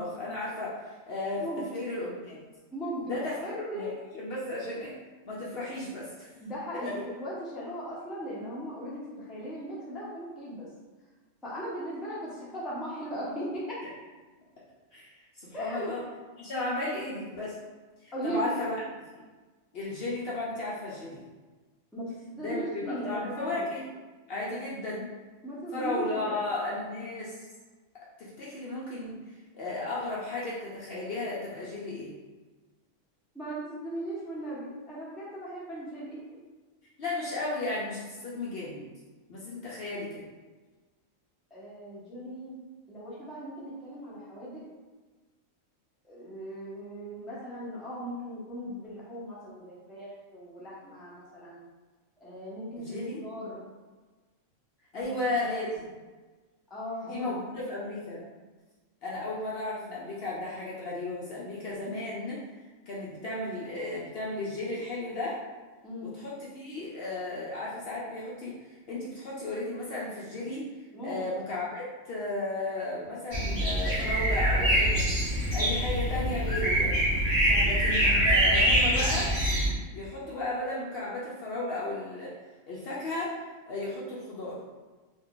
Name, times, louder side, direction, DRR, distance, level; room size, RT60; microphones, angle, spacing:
voice 1, 0.0-1.4 1.8-2.4 3.1-4.9 5.2-6.3 6.8-6.9 14.9-16.0 16.4-17.6 18.0-18.7 19.7-21.2 22.4-23.8 24.3-25.1 25.7-27.5 28.2-29.2 29.5-32.1 37.0-38.9 39.3-40.2 52.8-53.2 54.9-55.9 57.0-58.2 59.0-62.4 62.9-65.4 66.0-68.6 68.9-70.6 71.0-75.0 75.5-77.0 77.6-79.3 79.9-82.3 82.7-84.6, left 2 dB, 60° left, -6 dB, 0.7 m, -34 dB
voice 2, 1.4-1.8 2.7-3.9 6.4-10.7 11.4-13.8 15.5-15.9 18.1-18.6 21.9-23.7 25.4-26.4 33.3-36.2 41.5-42.5 42.9-44.6 46.0-51.6 52.2-53.6 54.9-55.1 55.4-55.6 56.7-57.7 65.8-66.2 70.9-71.2 77.5-77.7, equal, ahead, -8 dB, 0.5 m, -38 dB
sound 1, 73.3-79.7, equal, 25° left, 1.0 m, -25 dB
2.5 x 2.3 x 3.6 m, 1.3 s
omnidirectional pair, 1.3 m